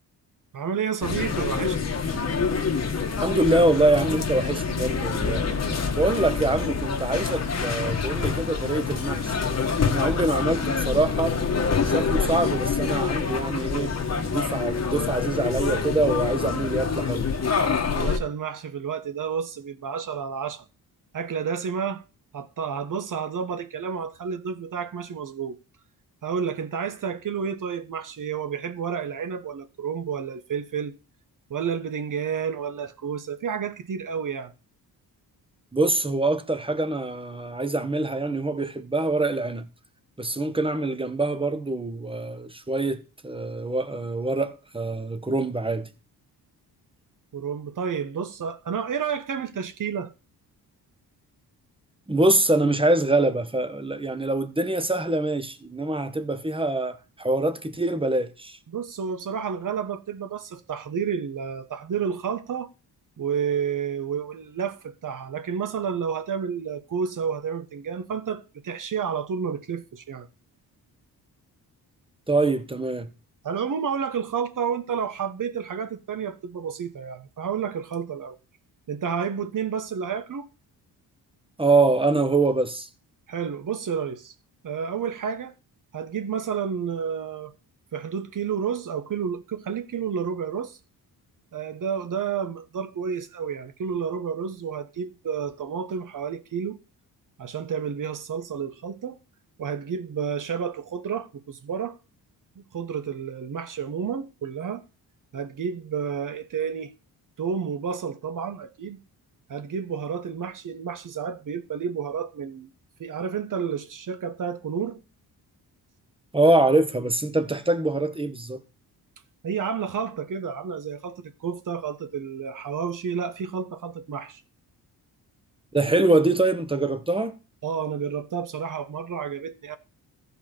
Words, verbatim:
عامل ايه يا صديقي؟ وحشني. الحمد لله والله يا عم، انت وحشني برضه. بقول لك يا عم، كنت عايزك آه، تقول لي كده طريقه المحشي. انا عمري ما عملته بصراحه، شكله صعب، بس انا عندي يعني ايه، دفعه دفعه عزيز عليا كده، وعايز اعمل لي اكله حلوه. يا باشا المحشي في الوقت ده بص بيبقى عشرة على عشرة. أكلة دسمة. هت- هتبص هتظبط الكلام وهتخلي الضيف بتاعك ماشي مظبوط. هقول لك انت عايز تاكله ايه؟ طيب محشي ايه؟ هو بيحب ورق العنب ولا الكرنب ولا الفلفل ولا البدنجان ولا الكوسة؟ في حاجات كتير قوي يعني. بص، هو اكتر حاجه انا عايز اعملها يعني هو بيحبها ورق العنب، بس ممكن اعمل جنبها برضو آه، شويه آه، و- آه، ورق آه، كرنب عادي. كرنب. طيب بص، انا ايه رأيك تعمل تشكيلة؟ بص، انا مش عايز غلبة، ف يعني لو الدنيا سهلة ماشي، انما هتبقى فيها حوارات كتير بلاش. بص هو بصراحة الغلبة بتبقى بس في تحضير ال- تحضير الخلطة و... و- واللف بتاعها. لكن مثلا لو هتعمل كوسة وهتعمل بتنجان فانت بتحشيها على طول، ما بتلفش يعني. طيب تمام. على العموم هقول لك الخلطة، وانت لو حبيت الحاجات التانية بتبقى بسيطة يعني. فهقول لك الخلطة الأول. انت هيبقوا اتنين بس اللي هياكلوا. اه، انا وهو بس. حلو. بص يا ريس، آه، أول حاجة هتجيب مثلا آه، في حدود كيلو رز أو كيلو، خليك كيلو إلا ربع رز. آه، ده ده مقدار كويس قوي يعني، كيلو إلا ربع رز. وهتجيب آه، طماطم حوالي كيلو عشان تعمل بيها الصلصة للخلطة. وهتجيب آه، شبت وخضرة وكزبرة، خضرة المحشي عموما كلها. هتجيب آه، ايه تاني؟ توم وبصل طبعا اكيد. هتجيب بهارات المحشي. المحشي ساعات بيبقى ليه بهارات من، في عارف انت الشركة بتاعت كنور؟ اه عارفها، بس انت بتحتاج بهارات ايه بالظبط؟ هي عاملة خلطة كده، عاملة زي خلطة الكفتة، خلطة الحواوشي. لا، في خلطة خلطة محشي. ده حلوة دي. طيب انت جربتها؟ اه انا جربتها بصراحة في مرة، عجبتني أوي.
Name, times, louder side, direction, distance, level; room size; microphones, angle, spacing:
voice 1, 0.5-1.9 17.9-20.6 21.1-22.0 22.3-25.6 26.2-31.0 31.5-34.5 47.3-50.1 58.7-62.7 63.2-70.3 73.4-78.4 78.9-80.5 83.3-84.3 84.6-85.5 85.9-87.5 87.9-90.8 91.5-96.8 97.4-99.2 99.6-102.0 102.6-104.8 105.3-106.9 107.4-109.0 109.5-112.7 113.0-115.0 119.4-124.4 127.6-129.8, right 7 dB, 50° right, 1.1 m, -30 dB
sound 1, 1.0-18.2, left 5 dB, 40° left, 1.5 m, -26 dB
voice 2, 3.2-5.4 5.9-9.4 9.8-11.4 11.8-14.0 14.2-17.3 35.7-39.7 40.2-45.9 52.1-58.6 72.3-73.1 81.6-82.9 116.3-118.6 125.7-127.4, right 2 dB, 15° right, 1.0 m, -24 dB
14.5 x 5.5 x 4.4 m
cardioid pair, 90°, 40 cm